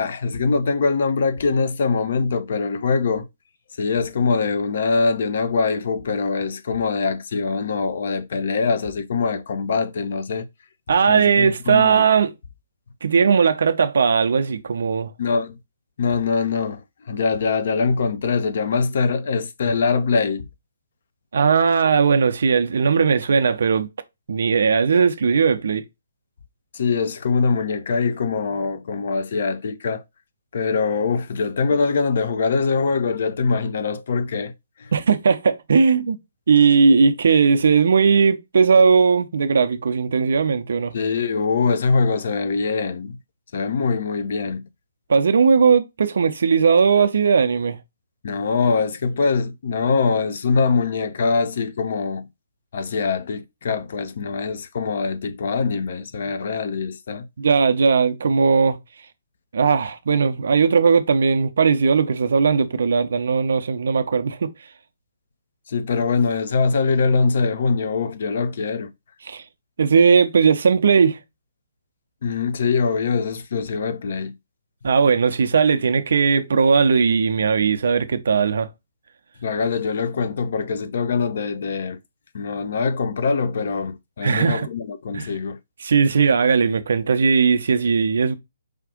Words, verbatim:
Ah, es que no tengo el nombre aquí en este momento, pero el juego sí es como de una, de una waifu, pero es como de acción o, o de peleas, así como de combate, no sé. No Ah, sé cómo. esta que tiene como la cara tapada, algo así como. No, no, no, no. Ya, ya, ya lo encontré. Se llama Ster- Stellar Blade. Ah, bueno, sí, el, el nombre me suena, pero ni idea. Ese es exclusivo de Play. Sí, es como una muñeca ahí como, como asiática. Pero uf, yo tengo las ganas de jugar ese juego, ya te imaginarás por qué. Y, y que ese es muy pesado de gráficos intensivamente, ¿o no? Sí, uh, ese juego se ve bien. Se ve muy, muy bien. Para ser un juego, pues como estilizado así de anime. No, es que pues, no, es una muñeca así como asiática, pues no es como de tipo anime, se ve realista. Ya, ya, como. Ah, bueno, hay otro juego también parecido a lo que estás hablando, pero la verdad no, no sé, no me acuerdo. Sí, pero bueno, ese va a salir el once de junio, uf, yo lo quiero. Ese, pues ya está en Play. Mm, sí, obvio, es exclusivo de Play. Ah, bueno, si sale, tiene que probarlo y, me avisa a ver qué tal, ja. Hágale, yo le cuento porque sí tengo ganas de, de, no, no de comprarlo, pero ahí mismo como lo consigo. Sí, sí, hágale, me cuenta si, si, si es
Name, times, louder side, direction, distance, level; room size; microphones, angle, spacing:
voice 1, 0.0-3.3 3.8-10.5 11.1-12.1 15.2-15.6 16.0-20.5 26.7-30.0 30.5-34.5 34.8-34.9 40.9-43.2 43.5-44.7 48.2-52.3 52.7-57.3 65.7-68.9 72.2-74.3 79.4-82.0 82.3-85.6, left 4 dB, 50° left, 0.6 m, -23 dB
voice 2, 10.9-12.3 13.0-15.1 21.3-23.9 24.3-25.8 34.9-36.2 36.5-40.9 45.1-47.8 57.4-58.8 59.5-64.5 69.3-69.4 69.8-71.2 74.8-78.7 84.2-84.7 85.1-85.3 85.8-88.3, right 5 dB, 55° right, 0.6 m, -18 dB
5.1 x 2.4 x 3.6 m
figure-of-eight pair, 135°, 0 cm